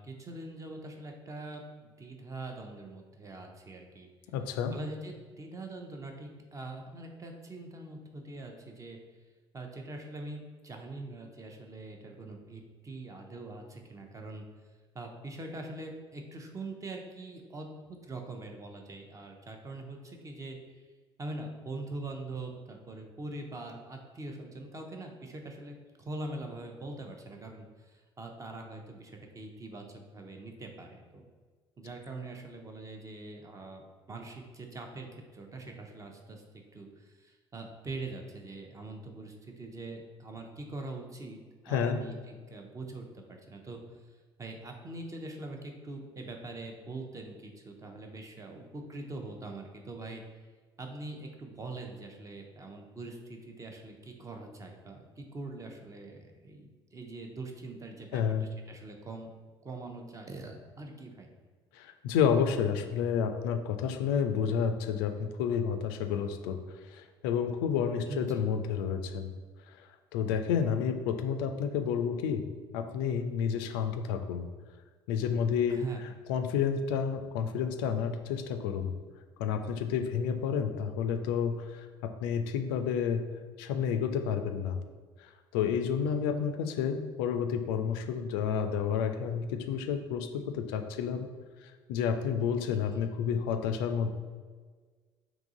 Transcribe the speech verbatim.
কিছুদিন যাবত আসলে একটা দ্বিধা-দ্বন্দ্বের মধ্যে আছি আরকি। আচ্ছা। বলা যায় যে দ্বিধা-দ্বন্দ্ব না ঠিক আ আপনার একটা চিন্তার মধ্য দিয়ে আছি যে আ যেটা আসলে আমি জানি না যে আসলে এটার কোনো ভিত্তি আদৌ আছে কিনা। কারণ আ বিষয়টা আসলে একটু শুনতে আরকি অদ্ভুত রকমের বলা যায়। আর যার কারণে হচ্ছে কি যে আমি না বন্ধু-বান্ধব, তারপরে পরিবার, আত্মীয়স্বজন কাউকে না বিষয়টা আসলে খোলামেলাভাবে বলতে পারছি না। কারণ আ তারা হয়তো বিষয়টাকে ইতিবাচকভাবে নিতে পারে। তো যার কারণে আসলে বলা যায় যে আ মানসিক যে চাপের ক্ষেত্রটা সেটা আসলে আস্তে, আস্তে একটু আ বেড়ে যাচ্ছে যে এমন্ত পরিস্থিতি যে আমার কি করা উচিত আ হ্যাঁ। আমি ঠিক আ বুঝে উঠতে পারছি না। তো ভাই আপনি যদি আসলে আমাকে একটু এ ব্যাপারে বলতেন কিছু তাহলে বেশ আ উপকৃত হতাম আরকি। তো ভাই আপনি একটু বলেন যে আসলে এমন পরিস্থিতিতে আসলে কি করা যায়? বা কি করলে আসলে এই, এই যে দুশ্চিন্তার যে হ্যাঁ। ব্যাপারটা সেটা আসলে কম কমানো যায় আর, আর কি ভাই? জি, অবশ্যই। আসলে আপনার কথা শুনে বোঝা যাচ্ছে যে আপনি খুবই হতাশাগ্রস্ত এবং খুব উম অনিশ্চয়তার জি। মধ্যে রয়েছেন। তো দেখেন আমি প্রথমত আপনাকে বলব কি, আপনি নিজে শান্ত থাকুন। নিজের মধ্যে হ্যাঁ, কনফিডেন্স টা কনফিডেন্স টা আনার চেষ্টা করুন। কারণ আপনি যদি ভেঙে পড়েন তাহলে তো আপনি ঠিকভাবে সামনে এগোতে পারবেন না। তো এইজন্য আমি আপনার কাছে পরবর্তী পরামর্শ যা দেওয়ার আগে আমি কিছু বিষয়ে প্রশ্ন করতে চাচ্ছিলাম। যে আপনি বলছেন আপনি খুবই হতাশার মধ্যে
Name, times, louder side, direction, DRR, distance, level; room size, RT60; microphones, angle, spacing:
voice 1, 0.0-4.1 4.7-9.0 9.5-14.5 14.9-20.6 21.2-31.2 31.8-33.8 34.1-41.4 41.7-43.8 44.4-50.2 50.8-59.3 59.6-61.3 68.1-68.4 75.7-76.0 86.1-86.2 92.9-93.0, right 2 dB, 25° right, 3 dB, 0.7 m, -43 dB
voice 2, 4.3-4.7 41.7-42.0 58.1-58.4 61.7-66.6 66.8-69.3 70.1-72.4 72.7-74.5 75.1-75.8 76.3-78.9 79.4-83.2 83.6-84.8 85.2-85.3 85.5-91.3 91.9-94.1, left 7 dB, 60° left, 7 dB, 0.4 m, -30 dB
3.6 x 3.0 x 3.7 m, 1.4 s
figure-of-eight pair, 55°, 13 cm